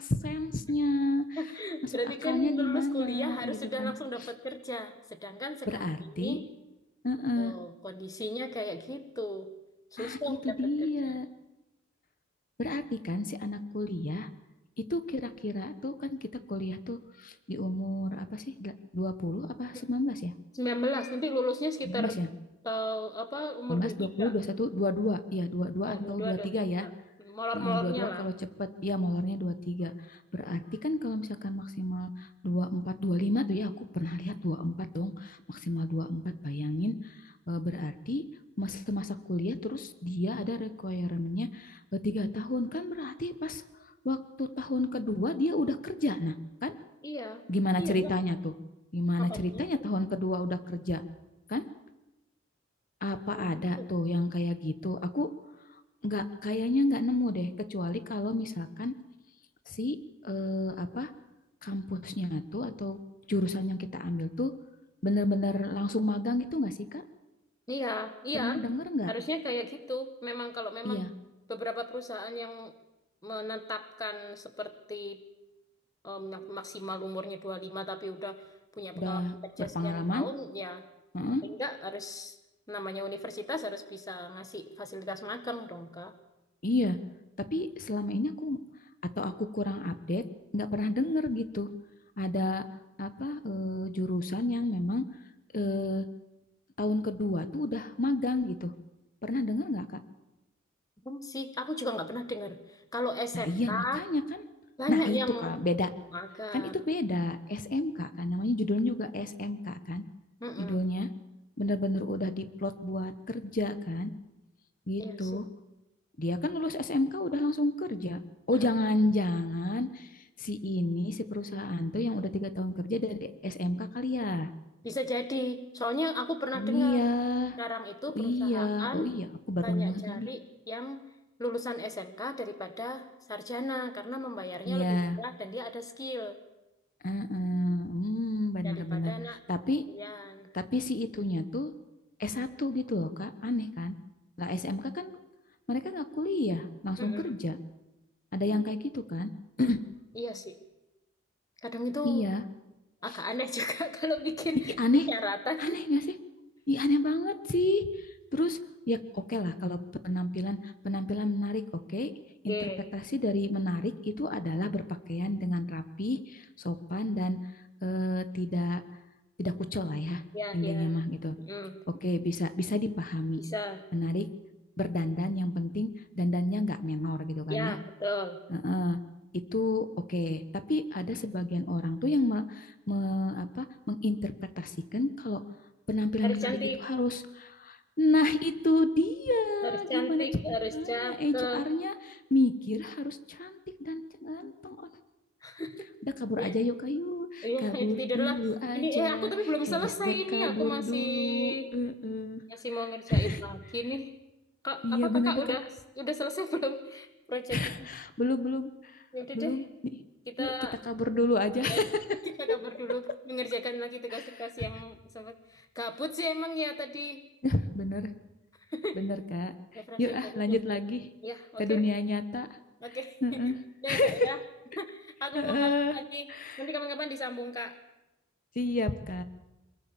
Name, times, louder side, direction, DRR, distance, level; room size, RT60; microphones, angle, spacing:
voice 1, 0.0-1.4 2.2-3.9 5.7-6.4 7.0-7.5 10.0-11.3 12.6-14.3 14.9-16.2 16.5-20.3 21.9-22.3 23.7-26.9 27.5-28.3 28.6-36.9 37.5-38.2 38.6-43.6 44.0-46.3 46.6-46.7 47.5-48.5 48.9-51.0 51.5-51.6 53.0-55.3 56.0-58.9 59.7-60.0 60.2-61.1 61.6-63.0 63.3-64.5 65.0-67.0 68.3-69.1 70.8-71.1 78.9-80.3 81.1-81.4 86.6-87.0 87.5-88.6 89.2-90.2 90.5-91.7 92.2-92.6 93.0-95.0 95.5-96.0 96.8-98.7 99.2-100.0 103.3-104.4 104.9-105.9 106.5-110.0 110.6-111.1 111.6-114.1 114.9-115.5 116.2-118.2 118.5-120.1 120.4-124.5 126.5-127.6 128.1-130.3 134.6-135.2 137.0-139.8 140.5-141.7 142.2-143.9 144.4-145.1 145.7-147.6 148.3-149.3 149.6-149.8 152.0-152.4 154.8-155.1 155.6-156.0 156.7-158.1 158.3-158.6 158.9-159.8 160.0-161.6 161.9-162.1 162.4-162.6 162.9-163.9 164.2-167.4 167.8-168.8 169.4-170.2 170.5-171.4 172.0-173.4 173.9-174.3 174.8-175.9 176.2-177.7 178.5-179.0 179.5-180.4 180.7-185.4 185.9-194.9 196.0-199.3 199.7-199.8 200.0-202.4 203.1-203.4 204.8-205.4 207.5-208.7 209.3-209.6 210.4-210.5 210.8-212.0 212.5-212.6 214.1-214.3 214.6-214.7 217.4-218.1 218.9-221.1 221.6-222.5 223.2-223.6 223.9-224.3 225.3-226.0 226.3-226.7 228.5-229.2, left 2 dB, 45° left, 13 dB, 1.2 m, -30 dB
voice 2, 1.4-6.4 7.4-9.5 9.9-11.2 19.7-19.8 20.6-22.2 22.6-24.3 25.9-26.9 27.2-28.3 47.0-47.4 47.8-48.1 49.2-49.7 53.3-53.8 67.7-68.6 69.1-71.0 71.5-72.7 73.2-75.2 76.0-78.4 78.8-80.8 81.4-82.4 82.7-86.1 101.0-104.0 104.8-105.6 106.1-106.8 110.4-110.8 115.0-115.3 118.5-118.8 124.8-127.0 127.6-129.1 129.6-130.4 130.7-131.0 131.4-134.9 135.2-136.4 138.6-139.4 139.9-140.5 147.0-147.4 150.2-150.6 151.6-152.2 153.0-154.7 155.1-155.8 162.5-162.8 170.3-170.9 171.4-171.8 173.4-173.8 177.5-178.4 186.2-186.8 189.6-191.6 195.4-195.9 196.4-196.5 197.4-198.4 198.7-201.7 202.5-204.1 204.6-205.7 206.0-207.9 209.1-209.6 210.3-210.8 211.7-211.8 212.1-217.2 218.7-219.0 219.7-220.8 221.2-221.8 222.8-223.5 223.8-224.4 224.8-226.3 226.6-227.8, left 1 dB, 20° left, 10 dB, 1.6 m, -35 dB
23.0 x 21.5 x 7.1 m, 0.97 s
head